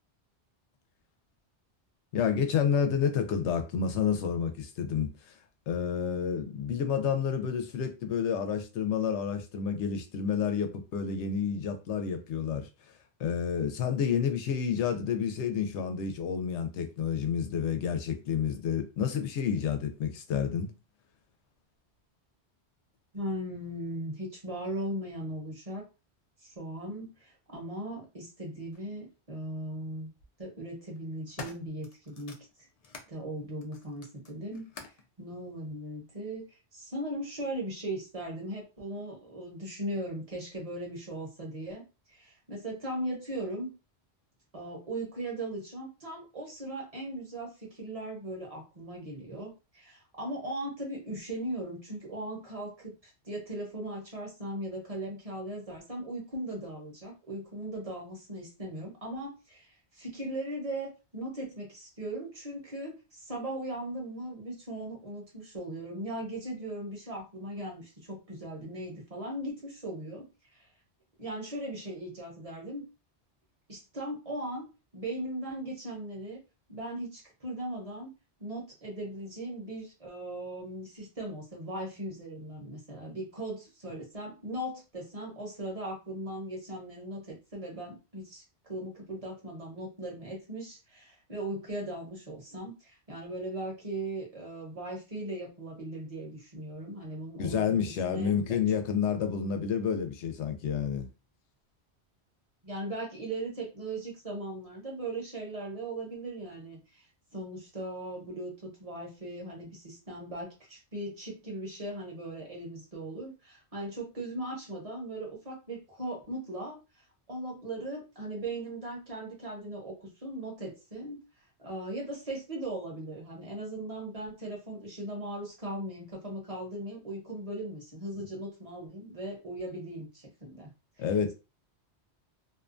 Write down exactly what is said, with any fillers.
Ya geçenlerde ne takıldı aklıma sana sormak istedim. Ee, Bilim adamları böyle sürekli böyle araştırmalar, araştırma, geliştirmeler yapıp böyle yeni icatlar yapıyorlar. Ee, sen de yeni bir şey icat edebilseydin şu anda hiç olmayan teknolojimizde ve gerçekliğimizde nasıl bir şey icat etmek isterdin? Hmm, hiç var olmayan olacak şu an ama istediğimi e, da üretebileceğim bir yetkinlikte olduğumu farz edelim. Ne olabilirdi? Sanırım şöyle bir şey isterdim. Hep bunu e, düşünüyorum. Keşke böyle bir şey olsa diye. Mesela tam yatıyorum, e, uykuya dalacağım. Tam o sıra en güzel fikirler böyle aklıma geliyor. Ama o an tabii üşeniyorum. Çünkü o an kalkıp ya telefonu açarsam ya da kalem kağıda yazarsam uykum da dağılacak. Uykumun da dağılmasını istemiyorum. Ama fikirleri de not etmek istiyorum. Çünkü sabah uyandım mı birçoğunu unutmuş oluyorum. Ya gece diyorum bir şey aklıma gelmişti. Çok güzeldi. Neydi falan gitmiş oluyor. Yani şöyle bir şey icat ederdim. İşte tam o an beynimden geçenleri ben hiç kıpırdamadan not edebileceğim bir e, sistem olsa Wi-Fi üzerinden mesela bir kod söylesem not desem o sırada aklımdan geçenleri not etse ve ben hiç kılımı kıpırdatmadan notlarımı etmiş ve uykuya dalmış olsam yani böyle belki e, Wi-Fi ile yapılabilir diye düşünüyorum. Hani bunun Güzelmiş ya. olabilmesine Mümkün çok yakınlarda bulunabilir böyle bir şey sanki yani. yani belki ileri teknolojik zamanlarda böyle şeyler de olabilir yani. Sonuçta Bluetooth, Wi-Fi hani bir sistem belki küçük bir çip gibi bir şey hani böyle elimizde olur. Hani çok gözümü açmadan böyle ufak bir komutla o notları hani beynimden kendi kendine okusun, not etsin. Aa, Ya da sesli de olabilir. Hani en azından ben telefon ışığına maruz kalmayayım, kafamı kaldırmayayım, uykum bölünmesin. Hızlıca notumu alayım ve uyuyabileyim şeklinde. Evet.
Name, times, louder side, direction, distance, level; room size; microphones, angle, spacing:
voice 1, 2.1-5.3 5.7-12.7 13.2-20.7 97.4-101.1 131.0-131.3, left 7 dB, 85° left, 0.9 m, -29 dB
voice 2, 23.1-25.9 26.4-30.1 30.4-32.4 33.1-34.9 35.2-36.5 36.7-43.7 44.5-70.6 71.2-72.8 73.7-74.6 74.9-76.4 76.7-78.1 78.4-97.7 98.1-98.6 102.6-107.1 107.3-116.8 117.3-121.2 121.6-130.7, right 1 dB, 35° right, 0.9 m, -38 dB
sound 1, 28.7-28.8 29.9-30.3 30.8-33.1 33.6-35.1 35.9-36.0, left 4 dB, 55° left, 0.4 m, -47 dB
2.6 x 2.2 x 2.4 m
omnidirectional pair, 1.1 m